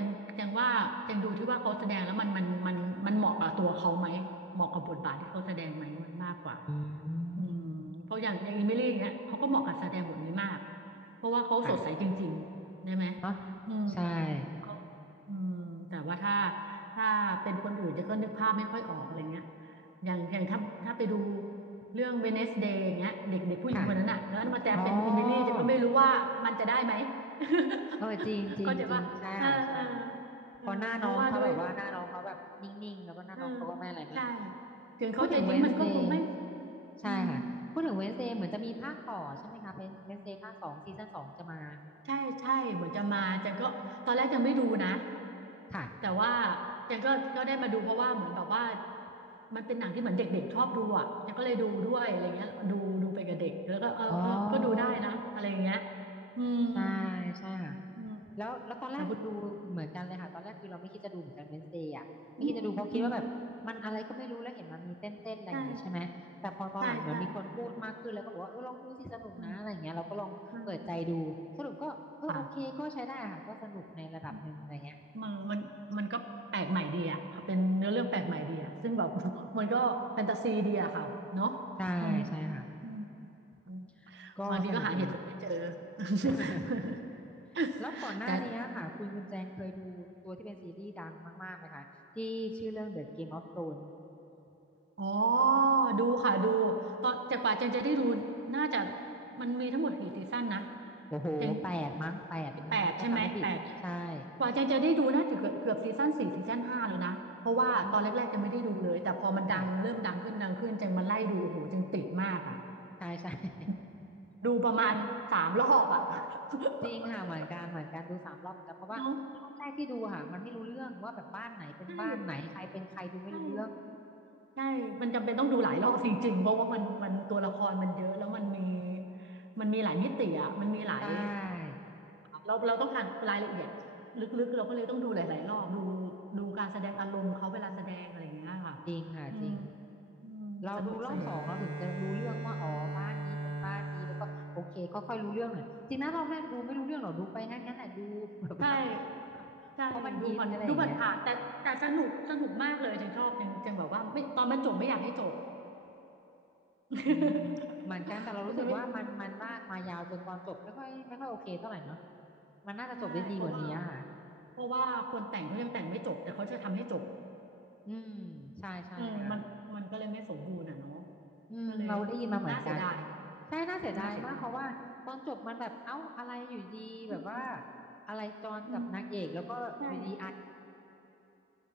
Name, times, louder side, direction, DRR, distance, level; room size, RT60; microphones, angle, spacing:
voice 1, 0.0-6.6 7.4-10.6 11.2-12.4 12.8-13.2 13.7-13.9 14.3-14.4 14.7-14.8 15.3-19.4 20.0-21.5 21.9-27.1 27.4-28.3 28.6-29.0 29.4-30.2 30.6-31.6 33.3-33.7 34.1-34.5 35.0-36.3 36.6-36.7 37.0-37.5 42.1-45.1 46.0-46.6 46.9-48.8 49.5-55.8 56.4-57.1 57.9-58.2 59.0-59.4 62.4-63.1 65.5-65.8 66.8-67.3 69.4-69.5 70.5-70.8 72.3-72.5 74.3-74.4 75.1-76.2 76.5-81.6 82.0-82.3 82.8-83.3 83.7-87.0 87.5-88.5 95.0-98.9 99.3-100.7 101.4-101.6 102.7-103.6 104.4-112.6 114.4-116.8 118.9-119.2 121.9-122.2 123.3-123.6 124.6-129.1 129.6-131.3 132.4-133.7 134.1-138.8 139.3-139.7 140.2-141.3 148.6-149.0 149.8-155.4 156.9-157.5 158.1-158.8 159.4-159.5 163.0-163.8 164.6-167.2 169.0-171.0 171.7-172.0 172.5-173.0 173.9-174.4 177.3-177.5 178.7-178.9 179.8-180.1, right 3 dB, 70° right, 8 dB, 0.7 m, -32 dB
voice 2, 6.7-7.7 11.6-11.7 13.2-13.4 13.9-14.5 23.7-23.9 24.7-25.7 28.0-30.0 30.6-34.2 35.2-36.2 37.0-37.4 37.8-41.8 45.7-45.9 54.1-55.0 56.7-57.8 58.4-62.0 62.4-63.2 63.6-66.1 66.4-70.4 70.7-72.0 72.2-74.9 81.8-82.7 84.4-85.2 86.2-86.6 87.8-91.9 92.2-93.9 101.1-103.4 103.8-104.2 107.8-108.3 109.5-109.7 113.0-113.7 116.8-119.0 119.6-123.8 131.0-131.8 138.8-139.7 140.6-144.1 144.6-145.6 145.9-148.6 149.3-149.5 149.9-151.0 157.1-157.6 157.8-162.0 162.6-164.1 167.9-169.4 171.5-173.0 173.5-174.7 175.1-177.6 178.1-180.3, equal, 5° left, 5 dB, 0.6 m, -38 dB
Bowed string instrument, 141.1-145.9, right 2 dB, 30° right, 0.8 m, -39 dB
21.0 x 7.2 x 5.3 m, 3.0 s
head